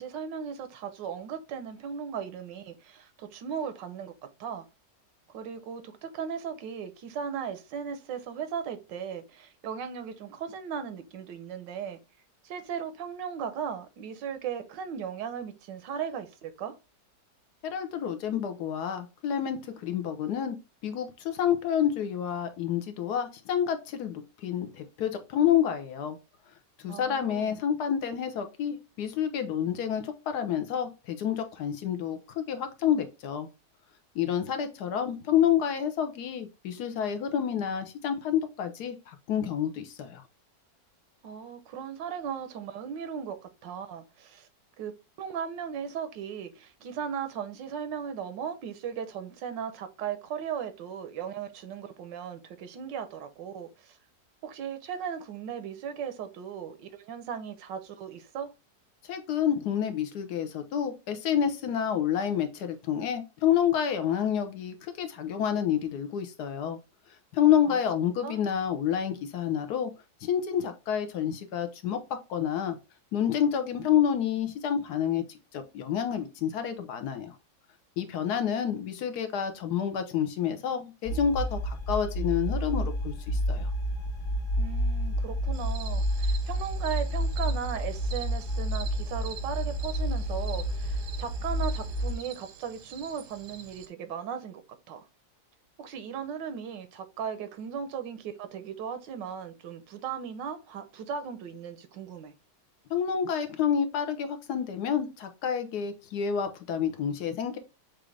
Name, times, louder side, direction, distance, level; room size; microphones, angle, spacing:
voice 1, 0.0-4.1 4.4-4.6 5.3-12.0 12.4-16.7 26.9-27.6 41.2-44.5 44.8-44.9 45.2-54.0 54.4-58.5 67.7-67.8 68.2-68.4 84.6-94.6 94.9-95.0 95.8-102.3, right 7 dB, 85° right, 1.4 m, -37 dB
voice 2, 17.6-20.6 20.8-26.2 26.8-33.5 34.1-40.2 59.1-66.8 67.3-69.9 70.2-72.0 72.3-72.8 73.1-77.3 78.0-83.7 102.9-107.6, left 9 dB, 70° left, 1.2 m, -29 dB
sound 1, 81.1-92.1, equal, 50° left, 1.3 m, -30 dB
sound 2, 85.5-93.9, right 9 dB, 60° right, 0.9 m, -46 dB
6.1 x 2.5 x 3.2 m
omnidirectional pair, 1.9 m